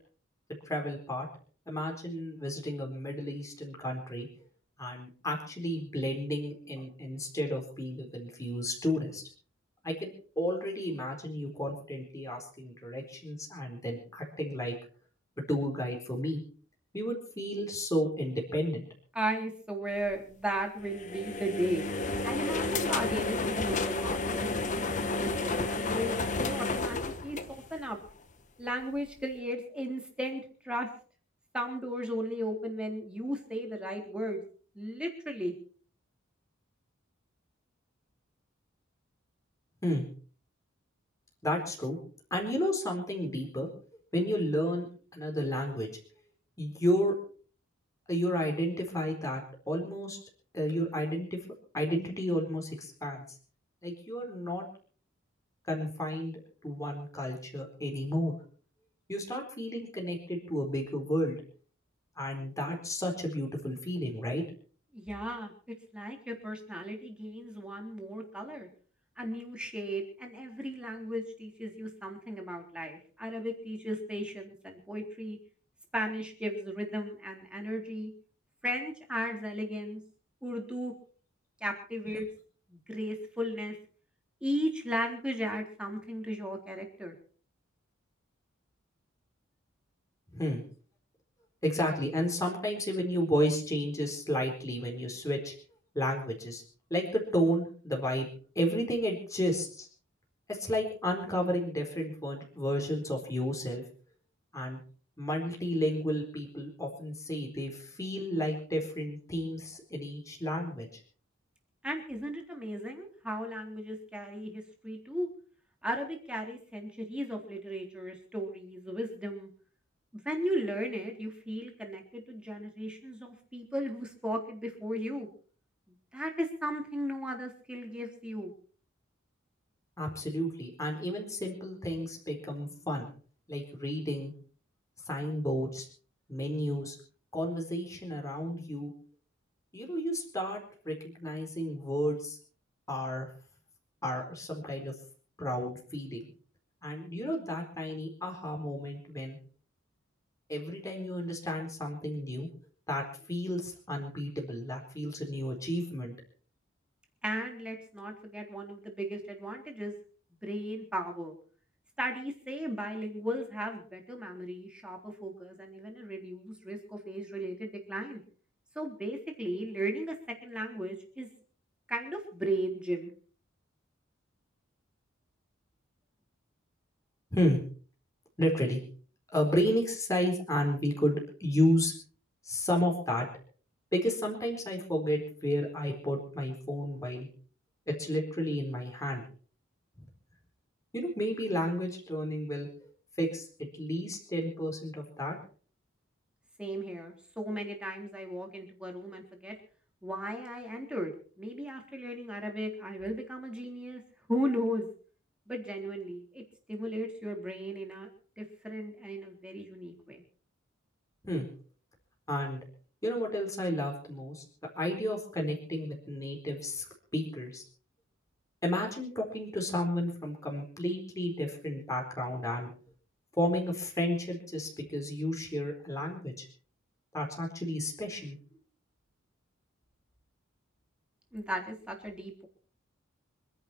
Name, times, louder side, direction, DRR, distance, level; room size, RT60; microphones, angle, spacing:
voice 1, 0.7-1.3 1.7-4.3 4.8-9.2 9.8-10.1 10.4-14.7 15.5-16.4 16.9-18.9 39.8-40.1 41.4-42.0 42.3-43.7 44.1-44.9 45.1-45.9 46.6-47.2 48.1-50.2 50.5-51.4 51.7-53.2 53.8-54.6 55.7-58.4 59.1-61.4 62.2-64.4 90.3-90.6 91.6-95.5 95.9-96.6 96.9-98.3 98.5-99.9 100.5-103.8 104.5-104.8 105.2-111.0 130.0-133.1 133.5-134.3 135.1-135.9 136.3-137.0 137.3-138.9 139.7-142.4 142.9-143.3 144.0-144.9 145.4-146.3 146.8-149.4 150.5-152.5 152.9-156.1 177.3-177.6 178.4-178.8 179.3-181.9 182.4-183.3 183.9-187.3 187.9-189.2 190.0-190.1 190.9-192.7 193.2-193.5 193.7-195.4 211.2-211.5 212.3-212.6 213.0-214.4 214.8-216.8 217.1-217.6 218.6-222.7 223.4-226.5 227.1-228.4, equal, 15° left, 1 dB, 4.3 m, -32 dB
voice 2, 19.2-21.8 22.2-28.0 28.6-30.9 31.5-34.4 34.8-35.5 64.9-65.5 65.9-68.7 69.2-75.4 75.9-78.1 78.6-80.0 80.4-80.9 81.6-82.3 82.7-83.8 84.4-87.1 111.8-115.3 115.8-119.5 120.2-125.3 126.1-128.5 157.2-159.9 160.4-161.3 162.0-168.2 168.8-170.2 170.4-171.3 171.9-173.1 196.6-199.6 200.0-201.1 201.4-204.0 204.3-204.9 205.5-206.4 206.7-208.1 208.4-210.2 231.3-232.5, equal, 5° right, 2 dB, 3.6 m, -36 dB
sound 1, 20.8-28.1, left 3 dB, 40° left, 1.2 m, -32 dB
26.0 x 11.0 x 4.4 m, 0.42 s
head